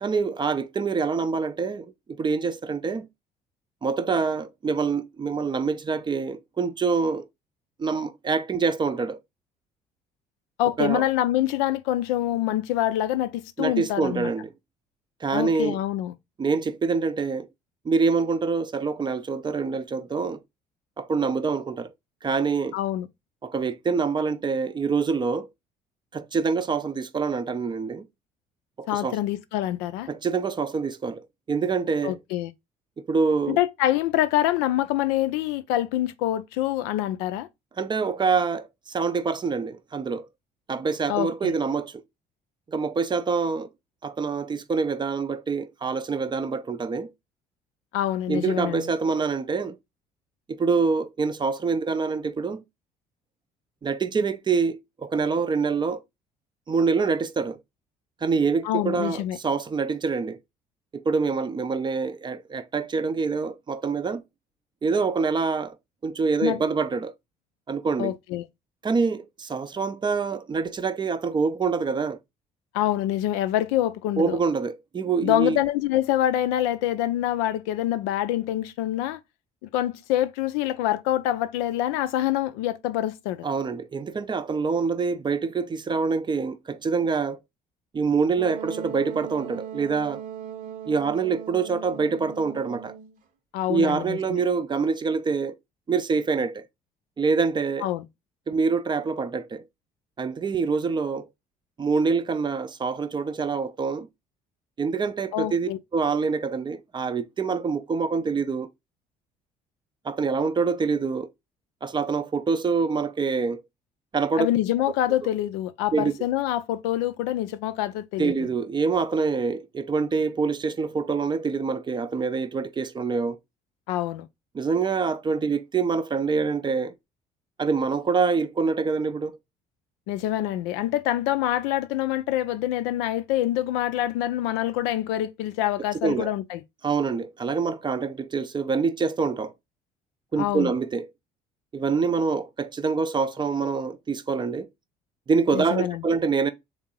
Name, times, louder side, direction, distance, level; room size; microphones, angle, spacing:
voice 1, 0.0-3.1 3.8-7.3 7.8-9.2 10.8-11.1 13.6-14.5 15.2-15.8 16.4-17.5 17.8-20.4 21.0-21.9 22.2-22.8 23.4-25.5 26.1-28.0 28.8-29.2 30.1-32.2 33.1-33.6 37.8-40.3 40.7-42.0 42.7-43.7 44.0-47.1 48.3-49.8 50.5-52.6 53.8-56.0 56.7-57.6 58.2-60.4 60.9-64.2 64.8-65.8 66.0-67.1 67.7-68.1 68.8-72.2 74.2-75.6 83.4-87.4 87.9-90.2 90.9-92.9 93.7-95.6 95.9-96.7 97.2-97.9 98.5-99.6 100.2-101.3 101.8-104.1 104.8-108.7 110.0-111.3 111.8-113.6 114.1-114.5 115.9-116.1 118.2-123.4 124.5-126.9 127.6-129.4 136.0-136.3 136.8-139.5 140.3-141.1 141.7-144.7 145.3-146.5, right 5 dB, 20° right, 0.5 m, -25 dB
voice 2, 10.6-14.3 15.3-16.1 22.7-23.1 28.9-30.1 32.0-32.5 33.5-37.5 41.1-41.3 47.9-48.8 58.6-59.4 66.4-66.6 68.0-68.5 72.7-74.4 75.2-79.2 79.7-83.5 93.5-94.4 97.8-98.0 105.3-105.8 114.4-118.3 123.9-124.3 130.1-136.6 140.4-140.7 145.5-146.0, left 13 dB, 60° left, 0.5 m, -25 dB
Wind instrument woodwind instrument, 88.4-93.2, right 9 dB, 45° right, 0.8 m, -38 dB
3.6 x 3.1 x 3.6 m
figure-of-eight pair, 50°, 20 cm